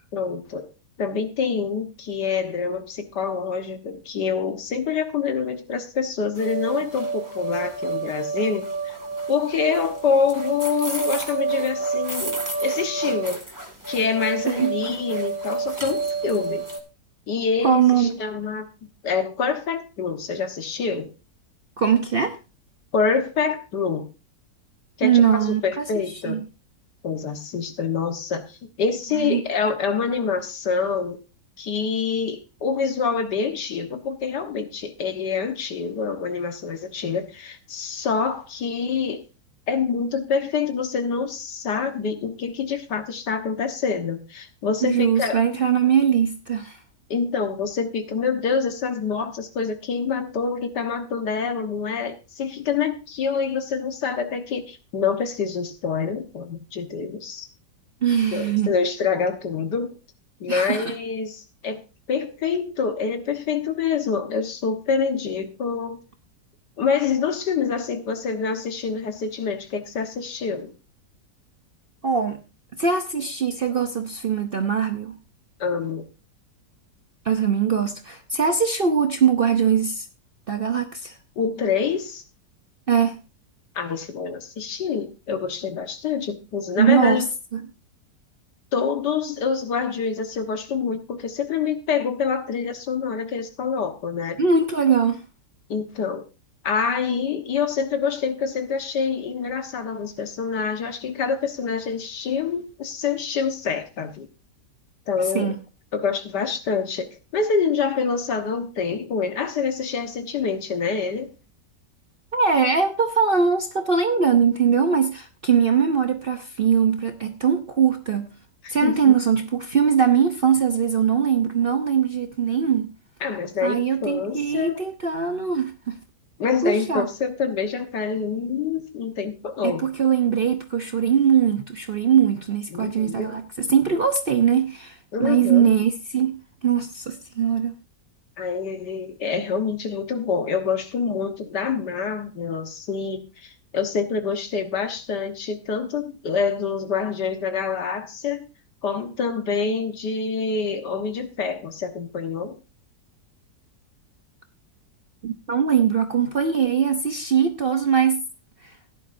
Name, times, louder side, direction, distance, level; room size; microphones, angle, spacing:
voice 1, 0.1-0.7 1.0-9.0 9.3-13.4 13.9-16.7 17.3-18.7 19.0-21.1 22.9-24.1 25.0-26.4 27.0-31.2 31.6-39.3 39.7-45.4 47.1-57.5 58.3-60.0 60.4-61.8 62.1-66.0 66.8-70.7 75.6-76.1 81.4-82.2 83.8-87.3 88.7-94.4 95.7-96.2 96.6-104.3 105.1-105.5 105.9-111.3 118.6-119.2 123.2-124.8 126.4-129.9 132.7-133.4 135.1-135.7 138.4-148.5 148.8-152.6, left 5 dB, 75° left, 1.9 m, -26 dB
sound 1, 6.4-16.8, right 4 dB, 10° right, 2.1 m, -29 dB
voice 2, 17.6-18.2 21.8-22.4 25.0-25.8 26.2-26.4 29.1-29.4 44.8-46.8 58.0-58.7 60.5-60.9 72.0-72.4 72.8-75.2 77.2-80.0 80.5-81.2 82.9-83.2 86.8-87.2 87.5-87.6 94.4-95.2 105.3-105.6 112.3-118.3 118.7-122.9 123.6-126.0 126.6-127.1 129.6-136.4 136.6-137.7 155.2-158.2 158.6-158.7, right 7 dB, 45° right, 0.7 m, -21 dB
16.0 x 10.5 x 2.6 m
omnidirectional pair, 1.9 m